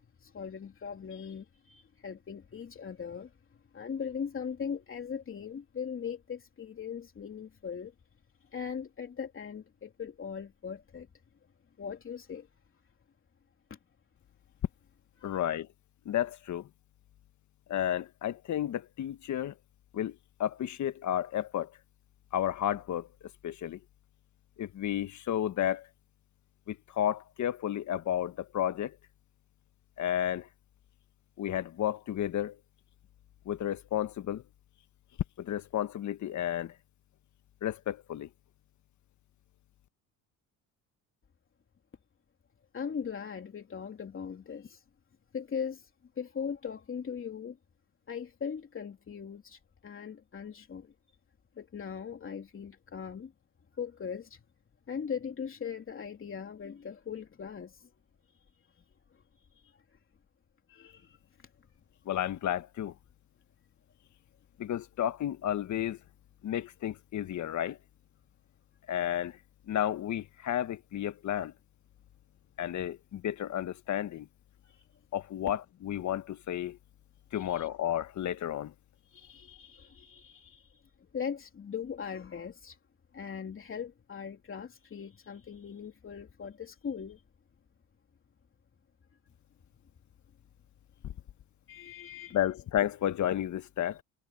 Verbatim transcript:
solving problem, helping each other, and building something as a team will make the experience meaningful, and at the end it will all worth it. What you say? Right, that's true. And I think the teacher will appreciate our effort, our hard work, especially if we show that we thought carefully about the project and we had worked together with responsible with responsibility and respectfully. I'm glad we talked about this because before talking to you, I felt confused and unsure. But now I feel calm, focused, and ready to share the idea with the whole class. Well, I'm glad too, because talking always makes things easier, right? And now we have a clear plan and a better understanding of what we want to say tomorrow or later on. Let's do our best and help our class create something meaningful for the school. Well, thanks for joining this chat.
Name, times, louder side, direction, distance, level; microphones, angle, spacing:
voice 1, 0.2-7.9 8.5-11.1 11.8-12.5 13.7-13.8 15.2-15.4 42.7-44.8 45.3-45.9 46.2-47.6 48.1-50.9 51.6-53.3 53.7-54.4 54.9-57.9 58.8-58.9 59.1-59.8 60.7-61.5 74.6-74.9 77.3-77.7 79.1-82.8 83.1-87.2 91.7-92.4, left 7 dB, 35° left, 3.2 m, -40 dB
voice 2, 15.2-15.7 16.0-16.7 17.7-19.5 19.9-21.7 22.3-23.1 23.4-23.8 24.6-25.9 26.7-28.9 30.0-30.5 31.4-32.6 33.4-34.4 35.4-36.7 37.6-38.3 62.0-62.9 64.6-66.0 66.4-67.8 68.9-69.4 69.7-71.5 72.6-74.3 75.1-76.8 77.3-78.7 91.0-91.1 92.3-94.0, left 11 dB, 55° left, 1.5 m, -32 dB
supercardioid pair, 90°, 35 cm